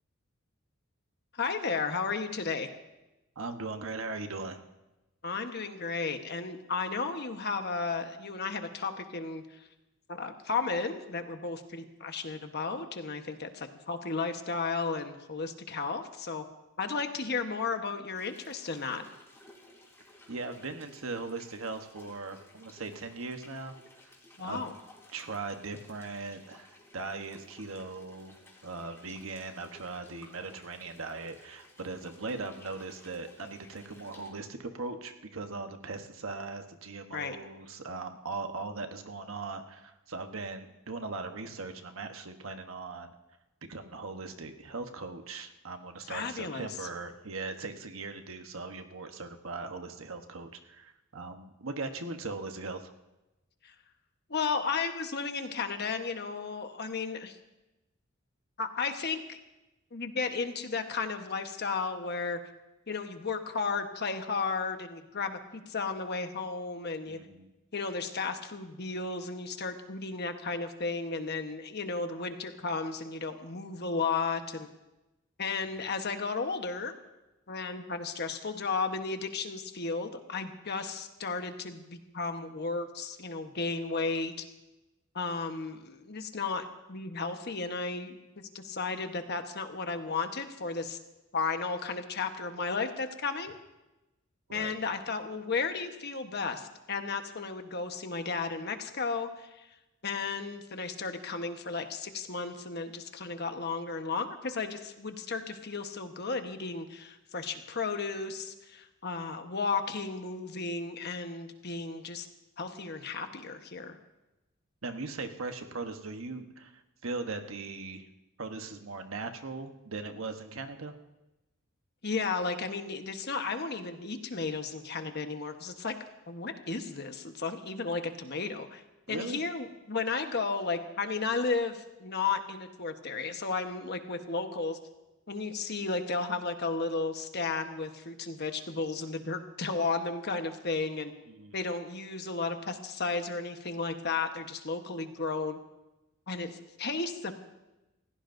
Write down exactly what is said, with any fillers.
Hi there. How are you today? I'm doing great. How are you doing? I'm doing great. And I know you have a, you and I have a topic in uh, common that we're both pretty passionate about. And I think that's like healthy lifestyle and holistic health. So I'd like to hear more about your interest in that. Yeah, I've been into holistic health for, I'm gonna say ten years now. I've Wow. tried different diets, keto, uh, vegan. I've tried the Mediterranean diet, but as of late, I've noticed that I need to take a more holistic approach because all the pesticides, the Right. G M Os, um, all all that that's going on. So I've been doing a lot of research, and I'm actually planning on becoming a holistic health coach. I'm going to start in Fabulous. September. Yeah, it takes a year to do, so I'll be a board certified holistic health coach. Um, what got you into holistic health? Well, I was living in Canada and, you know, I mean, I I think you get into that kind of lifestyle where, you know, you work hard, play hard, and you grab a pizza on the way home, and you, hmm you know, there's fast food deals, and you start eating that kind of thing. And then, you know, the winter comes and you don't move a lot. And and as I got older and had a stressful job in the addictions field, I just started to become worse, you know, gain weight, um, just not be healthy. And I just decided that that's not what I wanted for this final kind of chapter of my life that's coming. Right. And I thought, well, where do you feel best? And that's when I would go see my dad in Mexico. And then I started coming for like six months, and then it just kind of got longer and longer because I just would start to feel so good eating fresher produce, uh, walking, moving, and being just healthier and happier here. Now, when you say fresher produce, do you feel that the produce is more natural than it was in Canada? Yeah, like I mean, it's not, I won't even eat tomatoes in Canada anymore because it's like, what is this? It's not even like a tomato. And Really? here, when I go, like, I mean, I live not in a tourist area, so I'm like with locals, and you see, like, they'll have like a little stand with fruits and vegetables and the dirt still on them kind of thing. And Mm. they don't use a lot of pesticides or anything like that. They're just locally grown. And it tastes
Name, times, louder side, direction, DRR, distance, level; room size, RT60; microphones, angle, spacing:
voice 1, 1.3-2.7 5.2-9.7 10.1-16.4 16.8-19.0 24.4-24.7 37.1-37.4 46.0-46.7 53.6-53.7 54.3-57.4 58.6-59.4 59.9-62.4 62.9-67.2 67.7-74.7 75.4-76.9 77.5-84.4 85.1-88.2 88.5-91.0 91.3-93.5 94.5-99.7 100.0-112.3 112.6-114.0 122.0-125.9 126.3-128.8 129.1-134.8 135.3-141.1 141.5-145.6 146.3-147.3, left 4 dB, 55° left, 6 dB, 1.2 m, -34 dB
voice 2, 3.4-4.6 20.3-23.8 24.4-24.7 25.1-43.1 43.7-52.9 67.1-67.5 94.5-94.7 114.8-116.7 117.0-118.1 118.4-120.9 129.1-129.4 141.3-141.5, right 3 dB, 80° right, 6 dB, 1.2 m, -39 dB
sound 1, 18.1-34.3, left 1 dB, 15° left, 3.3 m, -57 dB
28.0 x 16.0 x 2.7 m, 1.0 s
head